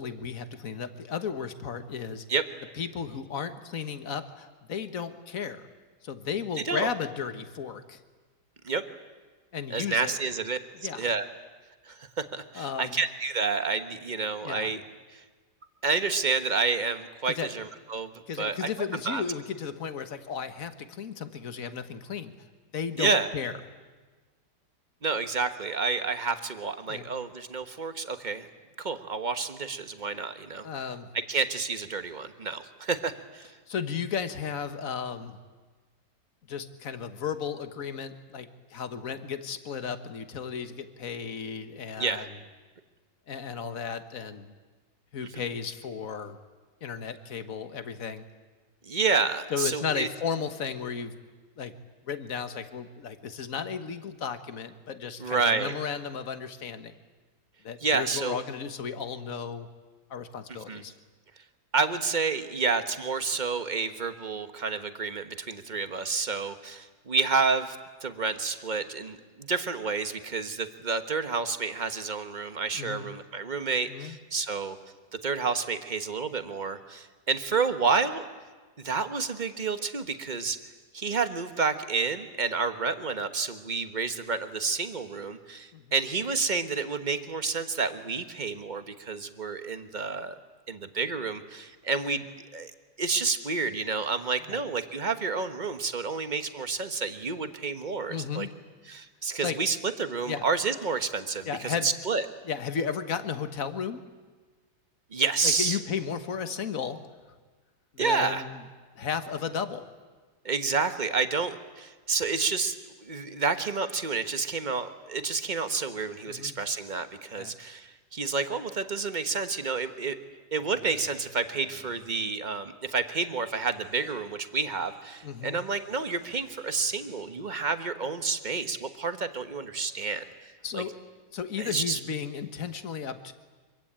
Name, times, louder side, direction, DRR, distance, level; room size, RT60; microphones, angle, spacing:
voice 1, 0.0-2.3 2.7-5.6 6.0-8.0 9.5-10.2 10.8-11.1 12.5-13.0 14.4-14.7 17.3-17.5 18.3-22.3 22.7-23.5 26.9-27.1 30.6-31.1 33.7-35.4 36.5-42.3 43.3-44.5 45.1-46.4 46.8-48.2 49.5-51.2 51.6-51.7 52.0-56.9 57.6-59.7 60.1-60.9 72.7-73.0 73.9-74.2 85.7-85.9 94.5-94.6 98.1-98.5 99.4-99.6 100.3-100.5 101.5-101.9 102.5-104.0 105.4-107.1 107.9-108.6 109.0-109.9 116.3-116.5 117.4-117.5 125.2-125.6 130.6-131.0 131.3-133.3, left 7 dB, 55° left, 10 dB, 1.8 m, -34 dB
voice 2, 6.6-6.9 8.6-8.8 9.7-10.6 10.9-11.3 11.8-14.8 15.1-15.2 15.8-18.1 18.4-18.7 19.0-19.2 23.0-23.3 25.0-28.5 28.8-30.6 31.3-33.5 42.0-42.3 45.2-45.4 48.9-50.1 55.2-55.7 57.8-58.4 60.5-60.8 61.7-67.8 68.0-74.8 75.2-78.2 78.8-80.6 80.9-90.3 90.7-92.2 92.5-92.7 93.0-98.5 98.9-102.2 105.1-105.8 108.0-108.4 110.4-112.7 113.0-120.2 120.5-130.8 131.6-132.0, right 4 dB, 30° right, 9 dB, 1.3 m, -29 dB
sound 1, 120.6-122.1 123.3-124.2 124.7-127.4, right 1 dB, 70° left, 6.1 m, -57 dB
25.0 x 23.0 x 8.9 m, 1.4 s
omnidirectional pair, 1.8 m